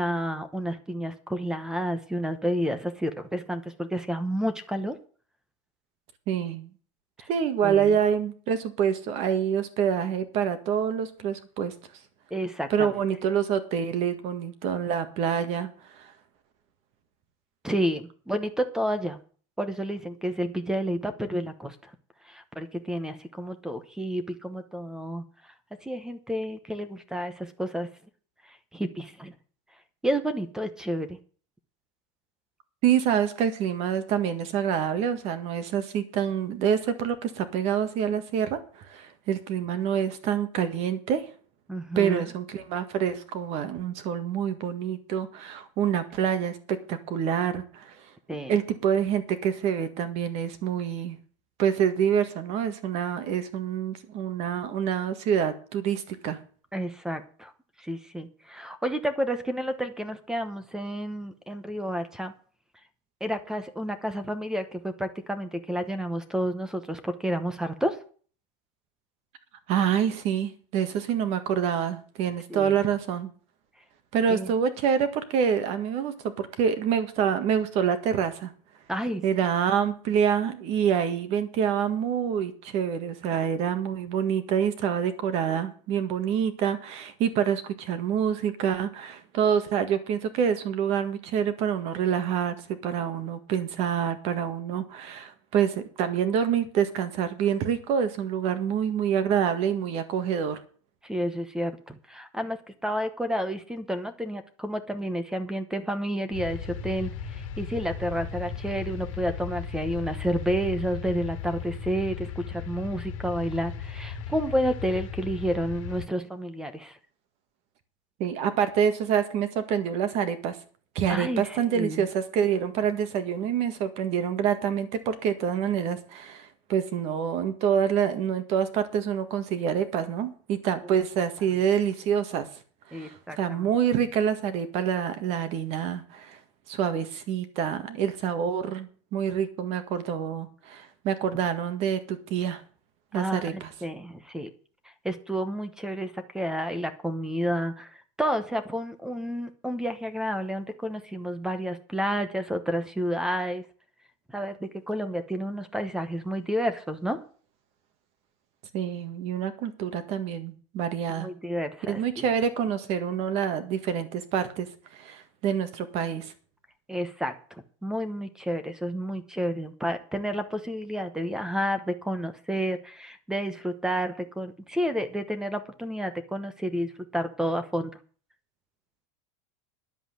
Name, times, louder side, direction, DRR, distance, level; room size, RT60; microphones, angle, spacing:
voice 1, 0.0-4.9 7.2-7.3 7.6-7.9 12.3-13.0 17.6-19.2 19.6-21.9 22.2-25.5 25.8-27.9 28.5-29.3 30.0-31.2 41.7-42.3 48.3-48.6 56.7-57.5 57.8-62.3 63.2-68.0 72.5-72.8 74.3-74.5 78.9-79.2 101.0-102.6 102.8-117.0 121.1-122.0 132.9-133.7 143.1-144.5 145.0-153.6 154.3-157.2 161.1-162.3 166.9-177.9, equal, 5° right, 11 dB, 0.9 m, -30 dB
voice 2, 6.3-6.7 7.3-11.7 12.7-15.7 16.0-16.1 32.8-41.3 42.0-46.6 46.9-47.9 48.5-51.2 51.6-56.4 69.7-73.3 74.1-78.5 79.2-92.6 92.8-100.6 118.2-120.6 121.0-132.5 132.9-136.4 136.7-142.6 143.1-143.7 158.7-161.3 161.9-166.3, right 8 dB, 40° right, 11 dB, 1.8 m, -27 dB
sound 1, 106.3-116.1, left 7 dB, 80° left, 1.7 m, -36 dB
10.5 x 7.8 x 7.6 m, 0.42 s
supercardioid pair, 170°, 17 cm